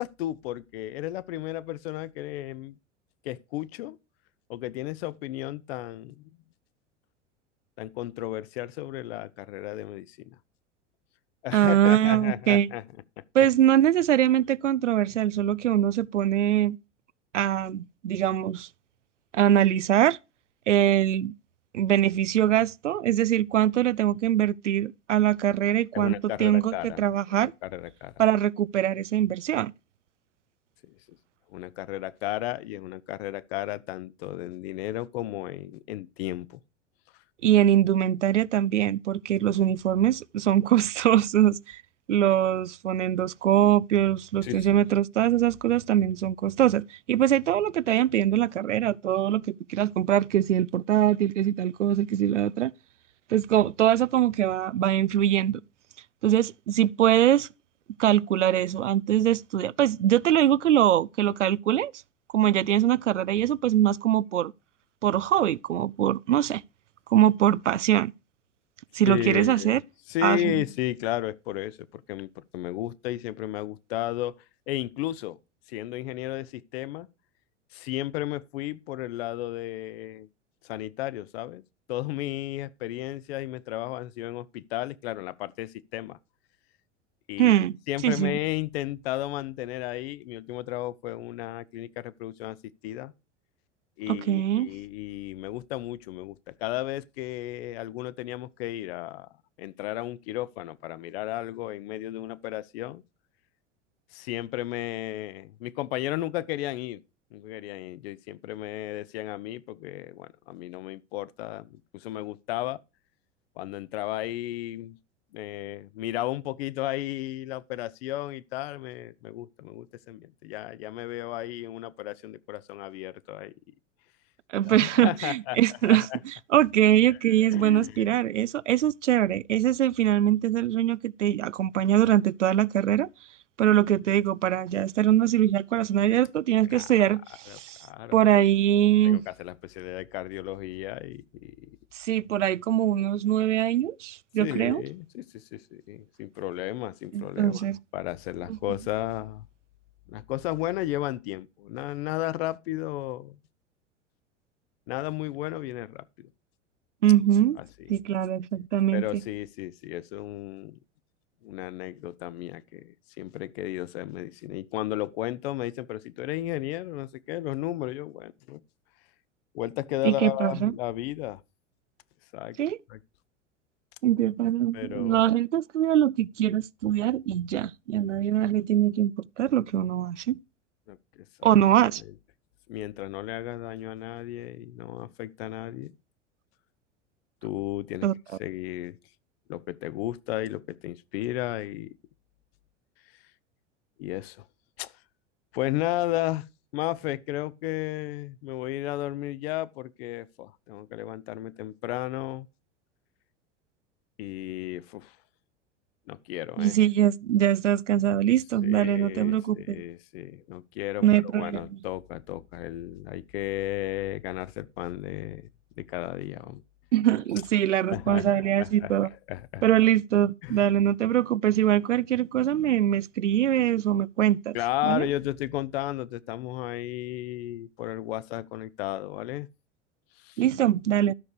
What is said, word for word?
tú, porque eres la primera persona que, que escucho o que tiene esa opinión tan, tan controversial sobre la carrera de medicina. Ah, ok. Pues no es necesariamente controversial, solo que uno se pone a, digamos, a analizar el beneficio-gasto, es decir, cuánto le tengo que invertir a la carrera y Es una cuánto carrera tengo que cara, una trabajar carrera cara. para recuperar esa inversión. Sí, sí, sí. Una carrera cara y es una carrera cara tanto en dinero como en, en tiempo. Y en indumentaria también, porque los uniformes son costosos, los fonendoscopios, los Sí, sí, sí. tensiómetros, todas esas cosas también son costosas. Y pues hay todo lo que te vayan pidiendo en la carrera, todo lo que tú quieras comprar, que si el portátil, que si tal cosa, que si la otra, pues co- todo eso como que va, va influyendo. Entonces, si puedes calcular eso antes de estudiar, pues yo te lo digo que lo, que lo calcules, como ya tienes una carrera y eso, pues más como por, por hobby, como por, no sé, como por pasión. Si lo quieres Sí, hacer, hazlo. sí, sí, claro, es por eso, es porque, me- porque me gusta y siempre me ha gustado. E incluso siendo ingeniero de sistemas, siempre me fui por el lado de sanitario, ¿sabes? Todas mis experiencias y mis trabajos han sido en hospitales, claro, en la parte de sistemas. Y Hmm, sí, siempre me sí. he intentado mantener ahí. Mi último trabajo fue en una clínica de reproducción asistida. Ok. Y, y- y me gusta mucho, me gusta. Cada vez que alguno teníamos que ir a entrar a un quirófano para mirar algo en medio de una operación, siempre me... Mis compañeros nunca querían ir, nunca querían ir. Yo siempre me decían a mí, porque, bueno, a mí no me importa, incluso me gustaba. Cuando entraba ahí, eh, miraba un poquito ahí la operación y tal, me, me gusta, me gusta ese ambiente. Ya, ya me veo ahí en una operación de corazón abierto ahí. Eh, Pero, es- ok, ok, es bueno aspirar. Eso, eso es chévere. Ese es el- finalmente es el sueño que te acompaña durante toda la carrera. Pero lo que te digo, para ya estar en una cirugía de corazón abierto, tienes que estudiar Claro, claro. por ahí, Tengo que hacer la especialidad de cardiología y, y- sí, por ahí como unos nueve años, yo creo. Sí, sí, sí, sí, sí, sin problema, sin problema. Entonces, Para hacer las ujú, cosas, las cosas buenas llevan tiempo. Na- nada rápido, nada muy bueno viene rápido. ujú, Así. sí, claro, Pero exactamente. sí, sí, sí, eso es un- una anécdota mía que siempre he querido ser medicina. Y cuando lo cuento me dicen, pero si tú eres ingeniero, no sé qué, los números, yo, bueno, pues, vueltas que da ¿Y qué la, pasa? la vida. Exacto, Sí, exacto. ¿y qué pasa? La Pero gente estudia lo que quiere estudiar y ya. Y a nadie más le tiene que importar lo que uno hace no, o no hace. exactamente. Mientras no le hagas daño a nadie y no afecta a nadie, tú tienes que Total. seguir lo que te gusta y lo que te inspira y, y eso. Pues nada, Mafe, creo que me voy a ir a dormir ya porque fua, tengo que levantarme temprano y uf, no quiero, Y ¿eh? si ya, ya estás cansado, listo, dale, no te Sí, preocupes, sí, sí, no quiero, no hay pero bueno, problema. toca, toca. El, hay que ganarse el pan de, de cada día, vamos. Sí, la responsabilidad y todo. Pero listo, dale, no te preocupes. Igual cualquier cosa me, me escribes o me cuentas, Claro, ¿vale? yo te estoy contando, te estamos ahí por el WhatsApp conectado, ¿vale? Listo, dale.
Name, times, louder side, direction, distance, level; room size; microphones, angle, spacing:
voice 1, 0.0-2.8 3.2-4.0 4.5-6.3 7.8-10.4 11.4-12.8 25.9-27.0 27.4-28.1 30.9-31.0 31.5-36.6 44.4-44.8 69.0-69.8 70.1-74.4 74.7-75.4 75.7-77.1 77.7-80.3 80.6-81.6 81.9-86.2 87.3-87.5 87.9-92.6 92.8-93.1 94.0-99.3 99.6-103.0 104.1-107.0 107.3-112.8 113.6-115.0 115.3-123.5 124.6-125.6 125.8-126.2 127.1-127.2 127.5-128.2 136.7-136.9 137.5-138.2 139.0-141.8 144.4-147.6 147.9-149.5 150.1-153.4 154.9-156.3 157.6-157.7 158.9-160.8 161.4-168.6 169.5-171.4 172.3-172.6 172.9-173.0 174.7-175.3 180.9-181.0 181.4-181.6 182.7-185.9 187.4-188.1 188.4-189.0 189.5-192.0 194.0-194.5 194.8-194.9 195.5-196.5 196.7-202.5 204.2-205.2 206.1-206.7 208.6-215.5 215.8-216.6 217.9-219.6 220.4-220.6 224.5-229.5 230.2-230.4, left 15 dB, 60° left, 0.8 m, -34 dB
voice 2, 11.5-12.7 13.3-16.8 17.3-18.7 19.3-20.2 20.7-21.3 21.7-26.1 26.4-27.5 28.2-29.7 37.4-41.8 42.1-52.7 53.3-55.6 56.2-57.5 58.0-61.9 62.3-64.5 65.0-66.6 67.1-68.1 68.9-69.8 70.2-70.6 87.4-87.7 88.0-88.4 94.1-94.7 124.5-133.1 133.6-137.8 138.1-139.2 141.9-144.8 147.1-147.8 148.5-148.6 157.0-157.6 157.9-159.0 170.0-170.7 172.6-172.8 174.0-180.4 181.4-182.0 188.0-188.1 206.6-209.8 211.0-211.6 216.9-219.1 219.6-224.6 224.9-225.1 230.4-231.1, right 11 dB, 80° right, 0.5 m, -23 dB
13.0 x 6.5 x 4.9 m
figure-of-eight pair, 80°, 35 cm